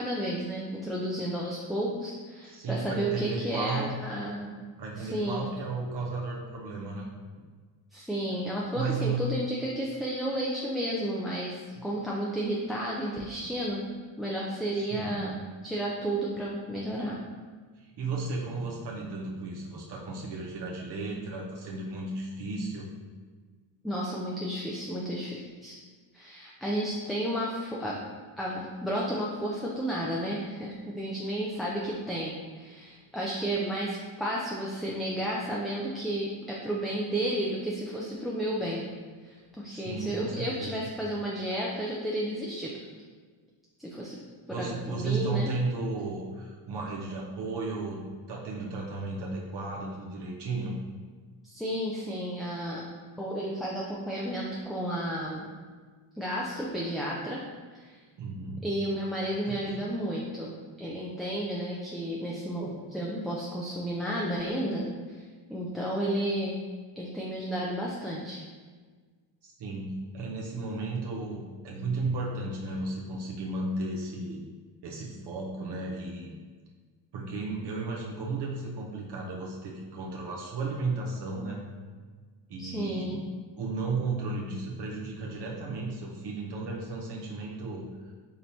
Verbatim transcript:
cada vez, né, introduzindo aos poucos, pra Sim, vai saber o que que entendendo é qual a a vai entendendo qual que sim. é o causador do problema, né. Sim, ela falou que, Mas assim, tudo indica que seja o leite mesmo, mas como tá muito irritado o intestino, o melhor sim. seria tirar tudo pra melhorar. E você, como você tá lidando com isso? Você tá conseguindo tirar de letra? Tá sendo muito difícil? Nossa, muito difícil, muito difícil. A gente tem uma fo a a brota uma força do nada, né, a gente nem sabe que tem. Acho que é mais fácil você negar sabendo que é para o bem dele do que se fosse para o meu bem. Porque se Sim, com eu eu que tivesse certeza. que fazer uma dieta, eu já teria desistido. Se fosse por a Voc por vocês mim, estão né. tendo uma rede de apoio? Tá tendo tratamento adequado, tudo direitinho? Sim, sim, a o ele faz acompanhamento com a gastropediatra Uhum. e o meu marido me ajuda muito. Ele entende, né, que nesse momento eu não posso consumir nada ainda, então ele ele tem me ajudado bastante. Sim, eh, nesse momento é muito importante, né, você conseguir manter esse esse foco, né, e porque im eu imagino como deve ser complicado é você ter que controlar a sua alimentação, né, e Sim. o não controle disso prejudica diretamente seu filho, então deve ser um sentimento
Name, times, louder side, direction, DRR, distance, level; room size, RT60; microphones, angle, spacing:
voice 1, 0.0-4.5 5.0-5.5 7.9-13.8 14.2-17.2 23.8-25.8 26.1-28.0 28.4-38.9 39.2-42.8 43.8-44.2 44.6-45.6 51.4-52.8 53.2-55.5 56.1-57.4 57.7-58.0 58.6-60.5 60.8-66.6 67.0-68.4 82.6-83.2, right 1 dB, ahead, -5 dB, 0.5 m, -32 dB
voice 2, 2.5-4.0 4.8-7.1 8.7-9.3 11.7-11.8 14.9-15.3 17.8-22.9 39.7-40.7 44.5-50.8 58.2-58.7 59.4-59.8 69.4-74.4 74.8-76.3 77.1-81.7 82.5-83.2 83.6-87.9, right 3 dB, 55° right, -3 dB, 0.9 m, -34 dB
5.3 x 2.8 x 2.8 m, 1.5 s
supercardioid pair, 70°, 47 cm